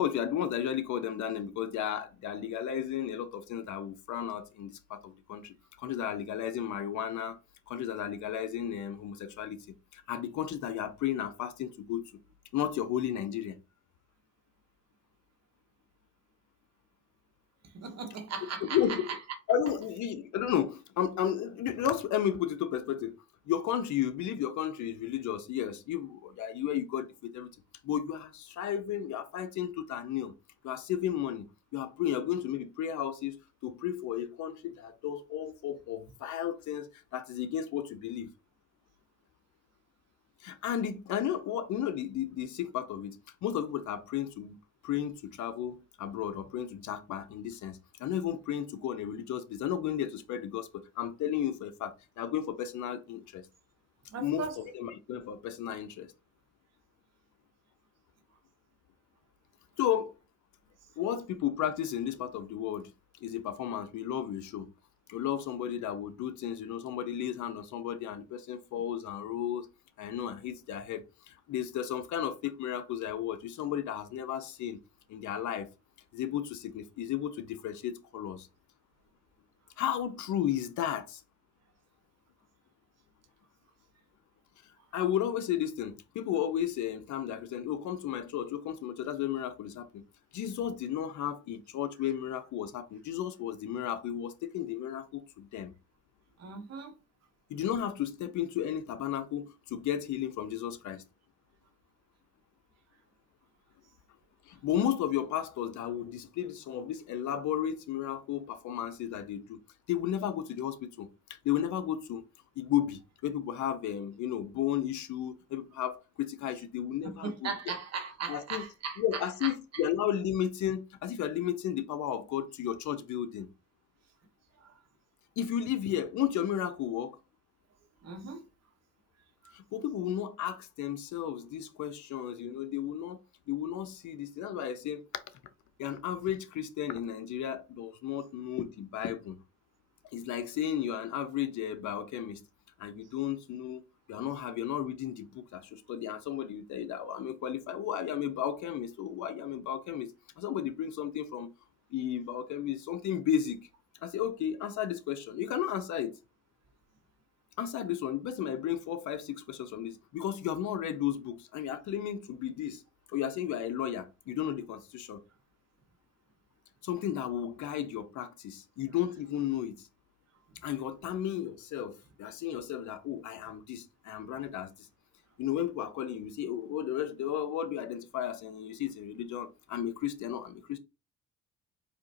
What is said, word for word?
course, we are the ones that usually call them that name because they are they are legalizing a lot of things that will frown out in this part of the country. Countries that are legalizing marijuana, countries that are legalizing um, homosexuality, are the countries that you are praying and fasting to go to, not your holy Nigeria. I don't, I don't know. I'm, I'm, just let me put it to perspective. Your country, you believe your country is religious, yes. You, yeah, you where you got the faith, everything. But you are striving, you are fighting tooth and nail. You are saving money. You are praying. You are going to maybe prayer houses to pray for a country that does all form of vile things that is against what you believe. And the and you know what you know the, the the sick part of it, most of the people that are praying to praying to travel abroad or praying to japa in this sense, they're not even praying to go on a religious base. They're not going there to spread the gospel. I'm telling you for a fact, they are going for personal interest. Of Most course of they them are going for personal interest. So what people practice in this part of the world is a performance. We love a show. We love somebody that will do things, you know, somebody lays hand on somebody and the person falls and rolls, I know, and hits their head. There's there's some kind of fake miracles I watch. It's somebody that has never seen in their life is able to signif- is able to differentiate colors. How true is that? I would always say this thing. People will always say um, term their Christian, oh, come to my church, oh, come to my church. That's where miracle is happening. Jesus did not have a church where miracle was happening. Jesus was the miracle. He was taking the miracle to them. Mm-hmm. You do not have to step into any tabernacle to get healing from Jesus Christ. But most of your pastors that will display this- some of these elaborate miracle performances that they do, they will never go to the hospital. They will never go to Igbobi, where people have, um, you know, bone issue, where people have critical issues. They will never go there. As if, yes, as if you are now limiting, as if you are limiting the power of God to your church building. If you live here, won't your miracle work? Mm-hmm. But people will not ask themselves these questions. You know, they will not. They will not see this thing. That's why I say an average Christian in Nigeria does not know the Bible. It's like saying you are an average uh, biochemist and you don't know, you are not have, you're not reading the book that you study, and somebody will tell you that, oh, I'm a qualified, oh, I am a biochemist, oh, why I am a biochemist, and somebody brings something from a biochemist, something basic, and say, okay, answer this question. You cannot answer it. Answer this one. The person might bring four, five, six questions from this because you have not read those books and you are claiming to be this, or you are saying you are a lawyer, you don't know the constitution, something that will guide your practice. You don't even know it. And you're terming yourself, you are saying yourself that, oh, I am this, I am branded as this. You know, when people are calling you, you say, oh, what, the rest, the, what do you identify as? And you see it in religion, I'm a Christian, no, I'm a Christian.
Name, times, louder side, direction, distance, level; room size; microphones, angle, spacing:
voice 1, 0.0-7.4 7.7-9.6 9.9-12.0 12.5-13.6 18.6-19.1 19.5-23.2 23.5-27.5 27.8-30.3 30.6-31.4 31.7-33.4 33.6-38.3 40.4-44.6 44.8-53.4 54.2-56.1 59.8-60.1 61.0-62.9 63.2-64.7 65.1-69.7 70.0-74.8 75.1-75.7 76.1-78.5 79.8-81.2 84.9-90.0 90.3-95.7 97.5-101.0 104.5-109.6 109.9-112.2 112.6-117.5 118.3-118.6 119.0-123.5 125.4-127.2 129.5-133.2 133.5-135.0 135.8-139.4 140.1-142.4 142.8-150.1 150.4-151.5 151.9-153.7 154.0-156.2 157.6-162.8 163.1-165.2 166.8-169.8 170.6-174.9 175.4-180.8, left 10 dB, 75° left, 0.6 m, -33 dB
voice 2, 17.6-19.2 54.1-54.6 96.4-96.9 117.0-119.8 124.6-124.8 128.0-128.4 129.4-129.5, right 5 dB, 60° right, 1.1 m, -38 dB
4.3 x 2.8 x 2.6 m
cardioid pair, 90°, 30 cm